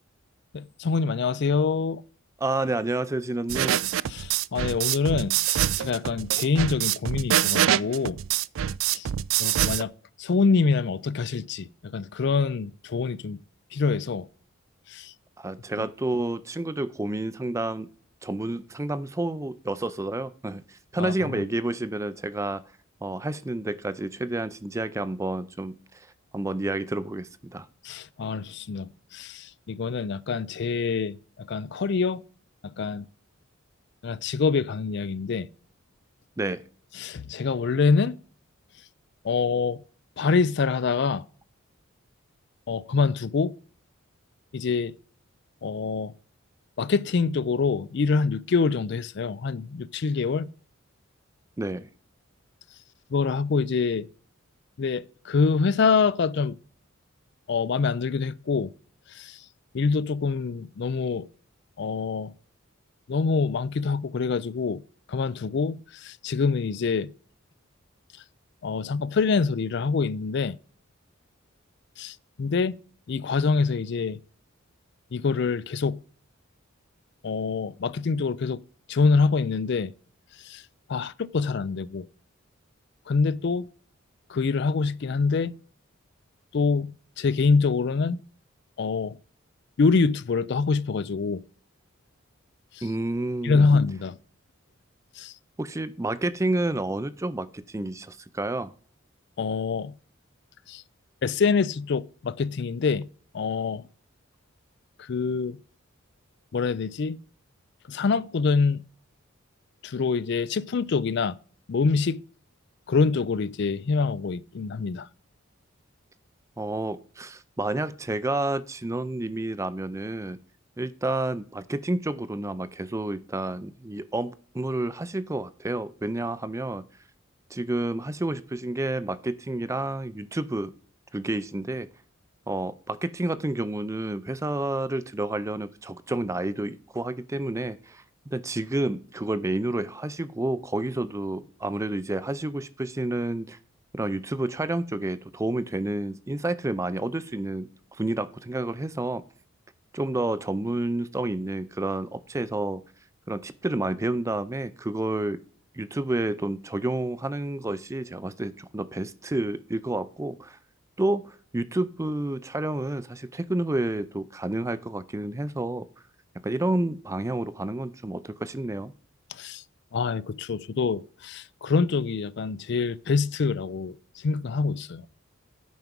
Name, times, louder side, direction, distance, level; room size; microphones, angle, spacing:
voice 1, 0.5-2.0 4.1-8.2 8.9-9.1 9.4-9.9 10.2-13.4 13.7-14.3 14.9-15.1 15.8-15.9 21.0-21.4 27.8-32.2 32.6-33.1 34.0-35.5 37.0-38.2 39.2-39.8 40.2-41.3 42.7-43.5 44.5-44.9 45.6-46.1 46.8-50.5 53.1-54.1 54.8-56.6 57.5-58.7 59.1-59.4 59.7-61.3 61.8-62.3 63.1-64.8 65.1-67.1 68.6-70.6 72.0-72.8 73.1-74.2 75.1-76.0 77.2-78.6 78.9-79.9 80.4-80.6 80.9-82.1 83.1-83.7 84.3-85.6 86.5-88.2 88.8-89.2 89.8-91.4 92.7-92.8 93.4-94.2 95.2-95.3 99.4-99.9 100.7-100.8 101.2-103.1 103.3-103.8 105.0-105.6 106.5-107.2 107.9-108.8 109.8-111.4 111.7-112.2 112.9-115.1 169.3-169.6 169.9-175.0, left 4 dB, 55° left, 0.4 m, -25 dB
voice 2, 2.4-3.8 15.4-17.9 18.2-22.6 23.0-26.1 26.3-27.7 36.4-36.6 51.6-51.9 92.8-93.7 95.6-98.7 116.6-120.4 120.8-126.9 127.5-130.7 131.1-131.9 132.5-143.6 143.9-149.2 149.9-152.8 153.3-155.4 155.7-160.6 161.0-165.9 166.4-168.9, right 2 dB, 15° right, 0.4 m, -30 dB
sound 1, 3.5-9.8, right 11 dB, 75° right, 0.3 m, -25 dB
9.4 x 6.0 x 5.2 m
head